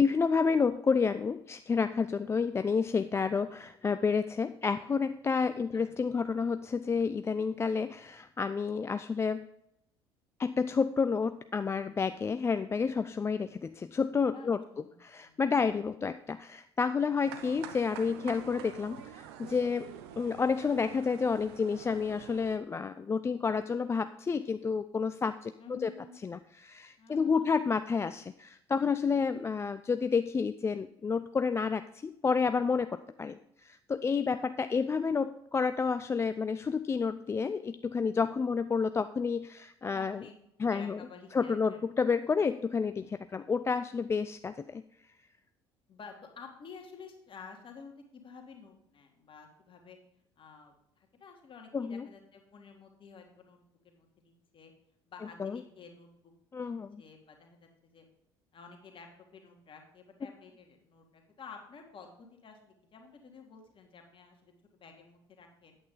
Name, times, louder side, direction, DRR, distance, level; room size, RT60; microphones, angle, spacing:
voice 1, 0.0-9.5 10.4-14.6 15.0-19.9 20.2-25.9 26.2-40.2 40.6-41.0 41.3-44.8 51.7-52.1 55.4-55.6 56.5-57.0, left 5 dB, 20° left, 11 dB, 0.3 m, -30 dB
voice 2, 14.3-15.4 17.0-17.6 25.6-26.1 27.0-27.6 34.3-34.5 39.9-40.3 40.7-41.8 43.0-43.5 45.9-50.0 50.4-54.7 55.1-58.1 58.5-65.8, left 5 dB, 35° left, 2 dB, 2.0 m, -52 dB
sound 1, 17.2-22.6, right 9 dB, 65° right, 0.7 m, -47 dB
8.5 x 8.4 x 3.8 m, 0.77 s
figure-of-eight pair, 55°, 14 cm